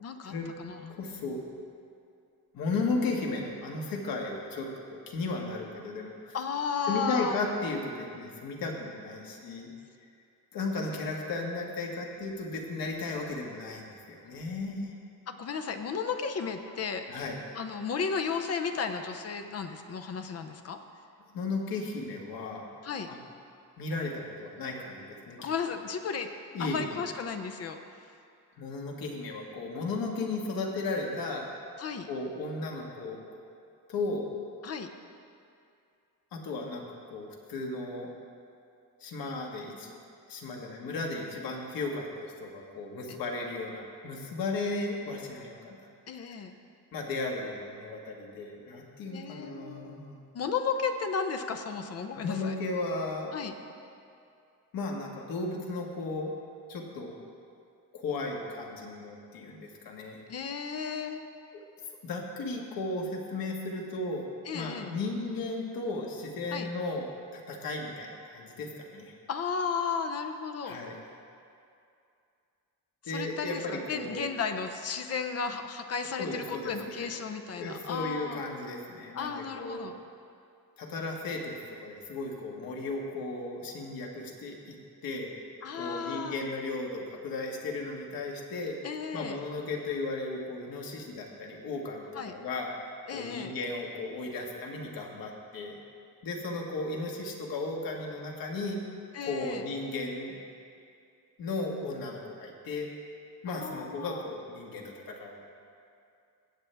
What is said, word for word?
なんかあったかそれな。こそもののけ姫のあの世界はちょっとこう気にはなるけど、でも、住みたいかあっていうと別に住みたくもないし、短歌のキャラクターになりたいかっていうと別になりたいわけでもないんですよね。あ、ごめんなさい。もののけ姫って、はい。あの、森の妖精みたいな女性なんですの話なんですか？もののけ姫は、はい。あ、見られたことはない感じですね。きごめんなさい、ジブリあまりいえいえ。詳しくないんですよ。もののけ姫はこう、もののけに育てられた、はい。こう、女の子とはい。あとはなんかこう普通の島でいち島じゃない、村で一番強かった人がこう結えばれるような結ばれはしないのかな。ええええ。ま、出会うような物語で、なんていうのかへえ。な。もののけって何ですか？そもそも、ごめんなさい。もののけははい。まあ、なんか動物のこう、ちょっと怖い感じのっていうんですかね。へえ。ざっくりこう説明すると、ええまあ、ええ。人間と自はい。然の戦いみたいな感じですかね。ああ、なるほど。はい。それってあで、れですか、やっぱりげんこう現代の自然がは破壊されてるそうですそうことへの警です。鐘みたいな。え、そういうあ感じですね。なあ、ああ、んでなるほど。こう、たたら製鉄とかですごいこう森をこう侵略していって、こう人ああ。間の領土を拡大してるのに対して、ま、もええ。ののけと言われるこうイノシシだったり、狼とはい。かが、ええこう人ええ。間をこう追い出すために頑張って、で、そのこうイノシシとか狼の中に、ええこうええ。人間の女の子がいて、まあ、その子がこうああ。人間と戦う。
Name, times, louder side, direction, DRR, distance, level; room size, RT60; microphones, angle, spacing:
voice 1, 0.0-1.0 6.3-7.4 15.3-17.1 17.5-20.8 22.8-23.1 25.4-26.3 26.6-27.8 31.8-32.1 34.6-34.9 46.1-46.5 49.1-50.0 50.3-52.6 53.3-53.5 60.3-61.3 64.5-64.9 66.5-66.7 69.3-70.8 73.0-78.4 79.1-79.9 85.6-86.4 88.8-89.4 92.1-92.3 93.1-93.5 99.1-99.7 103.5-104.3, left 6 dB, 40° left, 7 dB, 0.6 m, -34 dB
voice 2, 0.9-1.4 2.5-6.4 6.9-9.7 10.5-14.9 17.1-17.4 21.3-22.7 23.1-23.2 23.8-25.4 26.5-27.0 28.6-31.5 32.1-33.2 33.9-34.3 36.3-38.1 39.0-39.9 40.3-45.8 46.9-50.2 52.2-53.3 54.7-56.3 56.7-57.2 57.9-60.2 61.5-61.6 62.0-64.2 64.5-69.1 70.6-71.0 73.0-74.2 76.2-77.1 77.5-79.9 80.8-84.8 85.0-85.3 85.8-88.8 89.1-92.7 93.1-95.8 96.2-98.8 99.2-100.3 101.4-102.9 103.4-105.5, left 3 dB, 65° left, 0 dB, 1.7 m, -35 dB
16.5 x 8.3 x 3.4 m, 2.5 s
cardioid pair, 170°, 37 cm